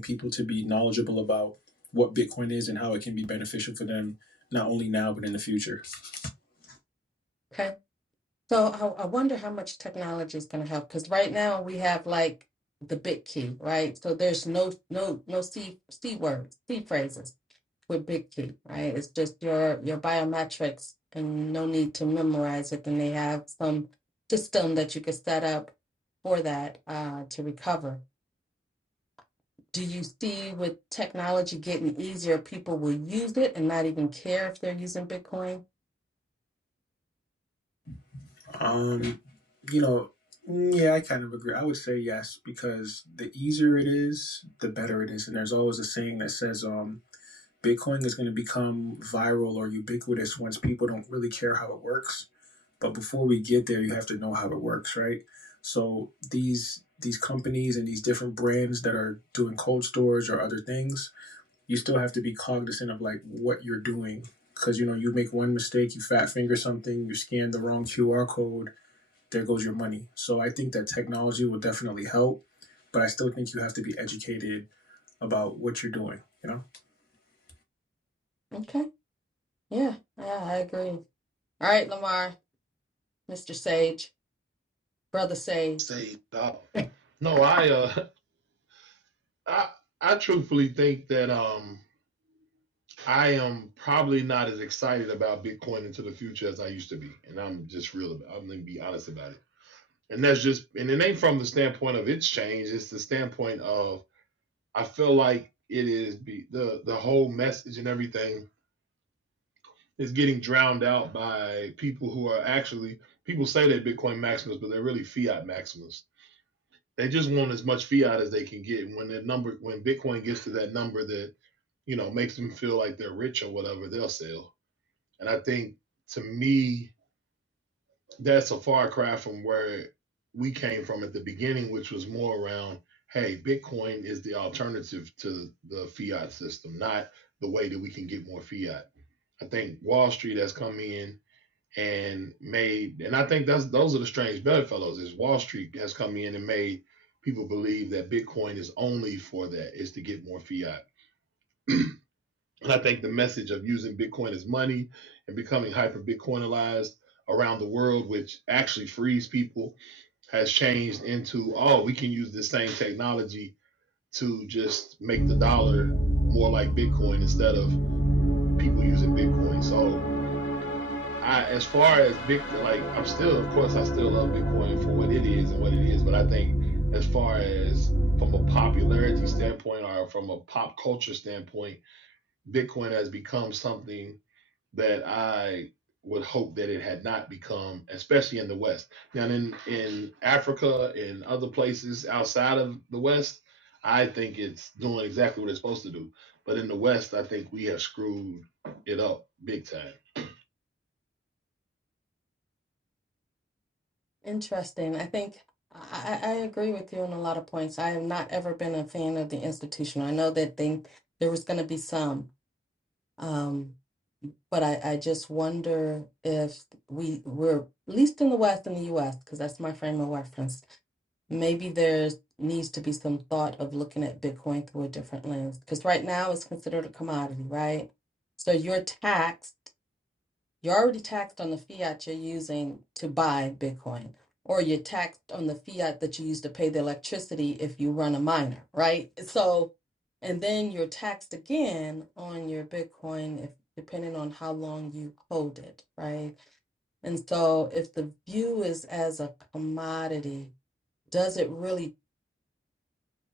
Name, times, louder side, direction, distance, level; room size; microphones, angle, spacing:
voice 1, 0.0-1.5 1.9-4.1 4.5-6.3 37.9-38.0 38.4-39.2 39.6-40.1 40.4-47.0 47.3-52.2 52.8-55.2 55.4-56.0 56.3-61.4 61.7-64.3 64.6-68.7 69.3-72.3 72.9-74.6 75.2-76.2 76.4-76.6, left 1 dB, 50° left, 0.8 m, -28 dB
voice 2, 8.5-12.3 12.9-15.7 16.0-17.3 17.9-20.7 21.1-23.8 24.3-25.6 26.2-28.0 29.7-35.6 78.5-78.9 79.7-81.0 81.6-82.3 83.3-84.1 85.1-85.8 86.7-86.9 87.3-87.4 204.2-205.3 205.7-212.3 213.2-213.7 214.2-216.6 216.9-220.6 221.3-227.8 228.4-229.3 230.6-234.1 234.5-239.7 240.2-243.5 243.9-245.7 246.0-246.3 247.0-250.5 251.1-251.9, equal, ahead, 0.4 m, -29 dB
voice 3, 85.9-86.5 87.2-87.9 89.5-89.7 90.0-91.8 93.0-99.4 100.1-104.0 104.7-105.4 105.7-108.4 110.0-112.9 113.3-116.0 117.0-121.3 121.9-124.5 125.2-125.7 126.1-126.9 128.2-129.9 130.3-132.8 133.1-137.1 137.4-138.8 139.5-141.1 141.7-146.8 147.3-150.8 151.7-152.0 152.6-156.9 157.3-160.0 160.3-163.5 164.1-165.9 166.3-167.7 168.6-170.0 171.2-176.5 176.9-177.9 178.2-181.8 182.5-184.1 184.7-185.7 186.0-193.4 193.8-196.1 196.5-200.3, right 4 dB, 70° right, 0.4 m, -28 dB
sound 1, 165.1-179.5, right 1 dB, 85° left, 0.7 m, -25 dB
2.5 x 2.1 x 2.6 m
head